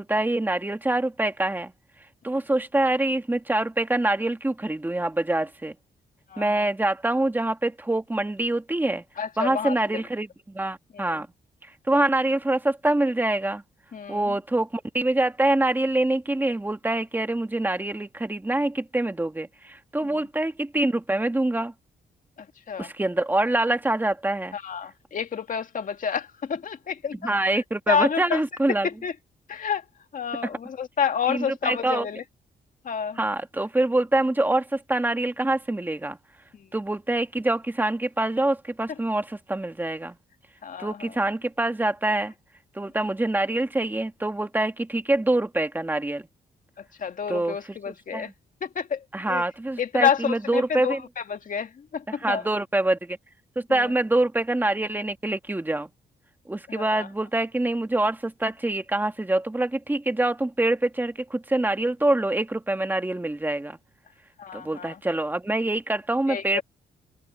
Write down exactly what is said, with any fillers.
होता है ये नारियल चार रुपए का है, तो वो सोचता है अरे इसमें चार रुपए का नारियल क्यों खरीदूं यहाँ बाजार से। हाँ। मैं जाता हूँ जहाँ पे थोक मंडी होती है, अच्छा, वहां से वहां से। नारियल खरीदूंगा। हम्म। हाँ, तो वहां नारियल थोड़ा सस्ता मिल जाएगा। हम्म। वो थोक मंडी में जाता है नारियल लेने के लिए, बोलता है कि अरे मुझे नारियल खरीदना है, कितने में दोगे? तो हम्म। बोलता है कि तीन रुपए में दूंगा। अच्छा। उसके अंदर और लालच आ जाता है। हाँ, एक रुपए उसका बचा हाँ, एक रुपया चार बचा रुपए उसको लालच। से। हाँ, वो सस्ता और तीन सस्ता रुपए का मुझे हो मिले। गया। हाँ। हाँ, तो फिर बोलता है मुझे और सस्ता नारियल कहाँ से मिलेगा? तो हम्म। बोलता है कि जाओ किसान के पास जाओ, उसके पास तुम्हें और सस्ता मिल जाएगा। तो वो हाँ। हाँ। किसान के पास जाता है, तो बोलता है मुझे नारियल चाहिए, तो बोलता है कि ठीक है, दो रुपए का नारियल। अच्छा, दो रुपए तो फिर उसके बच सोचता गए। है, हाँ, तो फिर सोचता है इतना कि मैं दो सोचने पे रुपए दो भी, रुपए बच गए। हाँ, दो रुपए बच गए। सोचता है अब हाँ। मैं दो रुपए का नारियल लेने के लिए क्यों जाऊं। उसके बाद हाँ। बोलता है कि नहीं मुझे और सस्ता चाहिए, कहाँ से जाओ? तो बोला कि ठीक है, जाओ तुम पेड़ पे चढ़ के खुद से नारियल तोड़ लो, एक रुपए में नारियल मिल जाएगा। तो हाँ। बोलता है हाँ, चलो अब मैं यही करता हूँ, मैं यही पेड़ कर।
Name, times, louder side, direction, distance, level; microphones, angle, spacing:
voice 1, 0.0-1.7 2.2-5.7 6.4-9.0 9.4-11.3 11.9-13.6 14.1-21.7 22.8-24.5 27.2-28.9 31.3-32.1 33.1-36.2 36.7-40.1 40.8-42.3 42.7-46.2 47.3-47.6 47.9-48.2 49.1-51.0 52.1-53.2 53.5-55.9 56.5-63.8 64.5-66.6, right 2 dB, 10° right, 1.8 m, -25 dB
voice 2, 6.3-6.7 9.2-10.0 10.9-11.2 13.9-14.4 20.1-20.2 22.7-22.9 24.5-27.6 27.9-28.4 28.8-29.1 29.5-29.8 30.1-32.2 32.8-33.2 40.6-41.1 47.0-48.3 48.6-49.0 49.3-49.4 49.8-52.4 53.7-53.9 56.7-57.1 64.4-65.0 66.3-66.6, left 7 dB, 50° left, 2.0 m, -29 dB
cardioid pair, 115°, 17 cm